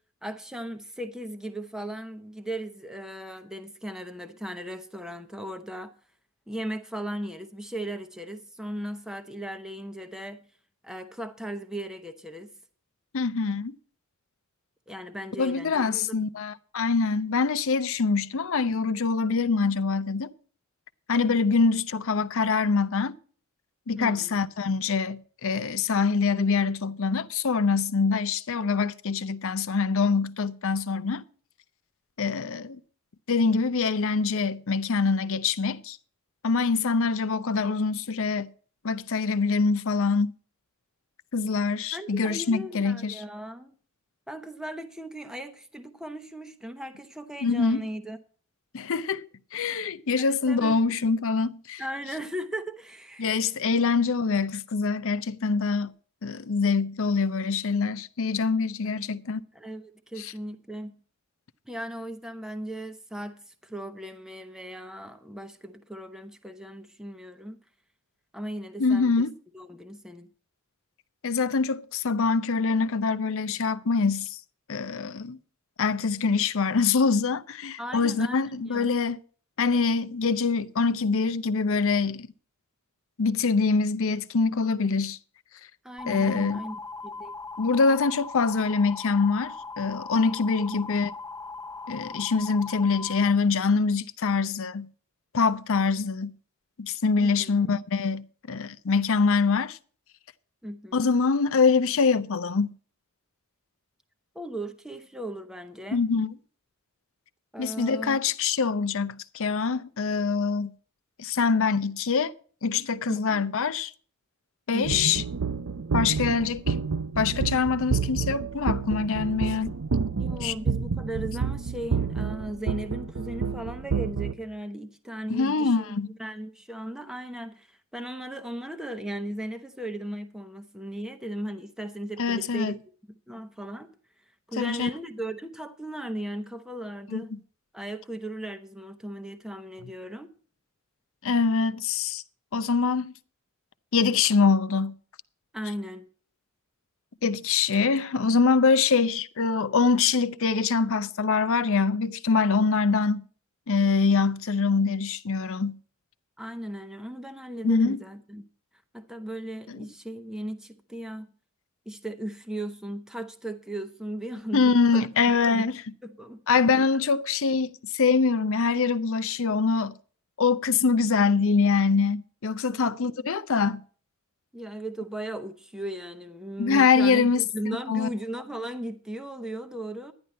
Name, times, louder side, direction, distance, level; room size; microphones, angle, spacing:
voice 1, 0.2-5.9 6.5-10.4 10.8-12.5 14.9-16.3 23.9-24.4 41.9-43.7 44.3-48.2 50.2-50.8 51.8-53.3 59.0-59.1 59.5-61.0 61.7-67.6 68.3-69.2 69.5-70.3 77.8-79.0 85.8-87.3 90.7-90.9 97.2-97.7 100.6-101.1 104.3-106.0 107.5-108.2 113.1-113.6 114.7-115.2 120.2-132.8 133.3-133.9 134.5-137.3 137.7-140.3 145.5-146.0 156.4-158.4 158.9-161.3 161.9-165.1 165.4-165.7 166.0-166.4 172.7-173.3 174.5-180.1, right 1 dB, 5° right, 0.8 m, -37 dB
voice 2, 13.1-13.8 15.4-20.3 21.1-23.1 23.9-31.2 32.2-32.8 33.3-36.0 36.4-38.5 38.8-40.3 41.3-43.2 47.4-47.9 48.7-49.3 49.5-51.8 53.2-55.9 56.2-59.4 60.2-60.3 68.8-69.3 71.2-74.4 74.7-75.4 75.8-79.2 79.6-82.3 83.2-85.2 86.1-86.6 87.6-91.1 91.9-94.9 95.3-96.3 96.8-99.8 100.9-102.7 105.9-106.3 107.6-110.7 111.2-112.3 112.6-113.9 114.7-115.2 115.9-116.8 117.2-119.7 120.4-120.5 125.3-126.1 132.2-132.8 134.6-134.9 137.1-137.2 141.2-142.2 142.5-143.1 143.9-145.0 147.2-153.2 153.7-155.8 157.6-158.0 159.7-159.8 164.5-165.8 166.5-169.9 170.4-173.8 176.6-177.4 177.9-178.1, left 4 dB, 65° left, 0.6 m, -24 dB
sound 1, 86.0-93.3, left 3 dB, 15° left, 0.4 m, -39 dB
sound 2, 114.8-124.3, right 5 dB, 75° right, 0.7 m, -29 dB
11.0 x 10.5 x 4.2 m
head